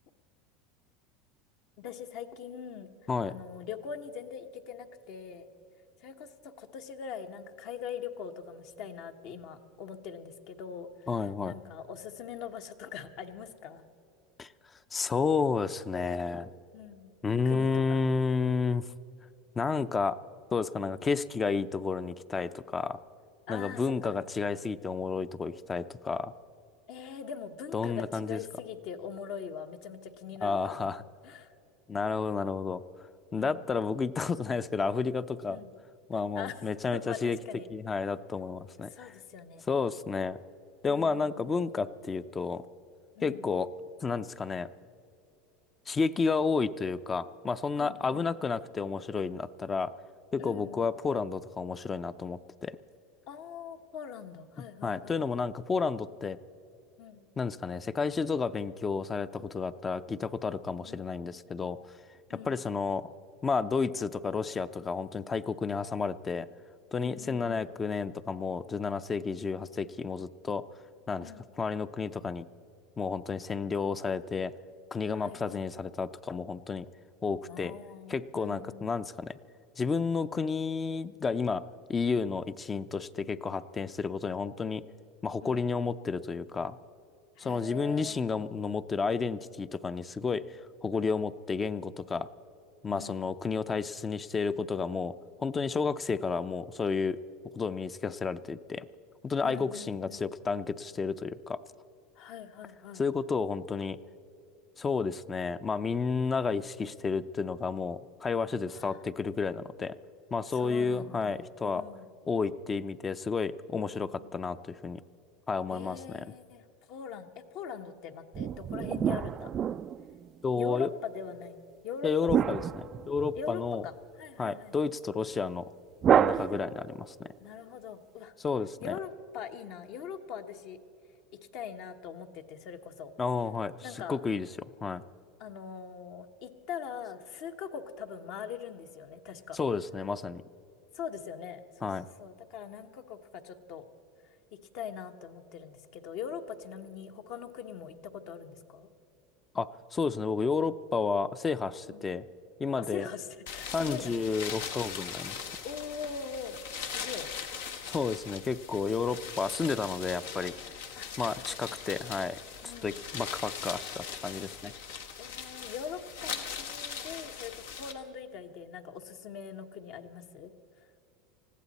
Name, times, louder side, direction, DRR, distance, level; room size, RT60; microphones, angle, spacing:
voice 1, 1.8-2.9 3.3-5.5 6.0-13.8 16.7-17.1 17.4-18.0 20.9-21.0 23.5-24.1 26.9-30.9 31.2-31.5 33.4-33.6 35.5-35.7 36.3-36.6 36.9-37.7 38.9-39.6 40.9-41.5 43.1-43.4 47.8-48.3 50.4-50.8 53.3-55.2 57.0-57.3 60.7-61.0 62.3-62.6 67.0-67.7 71.2-71.4 75.1-75.8 77.5-78.9 85.4-85.6 87.4-88.2 92.9-93.2 99.4-100.2 102.2-103.0 108.7-109.0 110.5-112.1 113.9-114.3 115.7-119.5 120.6-122.1 123.3-124.7 126.3-126.7 127.4-128.3 128.8-130.8 131.3-133.1 133.8-134.2 135.4-139.6 140.9-141.9 142.2-143.9 144.2-144.4 144.7-148.9 151.9-152.1 152.8-154.2 155.6-157.3 161.0-161.4 162.6-163.0 165.2-170.5 170.8-170.9, left 7 dB, 65° left, 6 dB, 1.2 m, -42 dB
voice 2, 11.1-11.5 14.4-14.5 14.9-16.5 17.2-18.9 19.6-20.2 20.5-23.0 23.5-26.3 27.7-28.4 30.4-31.0 31.9-32.8 33.3-35.6 36.1-37.4 37.7-39.1 39.7-40.4 40.8-42.6 43.2-43.7 44.0-44.7 45.9-49.9 50.3-52.8 54.8-56.4 57.4-62.0 62.3-63.1 63.4-66.5 66.9-70.6 71.1-72.4 73.0-74.5 74.9-76.9 77.2-77.7 78.1-79.4 79.8-81.6 81.9-84.8 85.2-86.7 87.4-92.3 92.8-95.1 95.4-97.2 97.5-98.9 99.2-101.6 102.9-104.0 104.8-110.0 110.3-111.8 112.3-115.0 115.5-116.3 120.4-120.9 122.0-123.8 124.4-125.7 126.1-127.3 128.4-129.0 133.2-134.5 134.8-135.0 139.5-140.4 141.8-142.0 149.5-152.2 152.6-153.1 153.7-155.4 157.8-160.5 161.2-164.7, left 5 dB, 25° left, 13 dB, 0.5 m, -31 dB
sound 1, 118.3-120.4 122.3-123.7 126.0-127.1, right 9 dB, 35° right, 0.3 m, -28 dB
sound 2, 153.5-167.9, left 7 dB, 90° left, 1.4 m, -40 dB
20.0 x 15.0 x 4.2 m, 2.7 s
supercardioid pair, 110°, 0 cm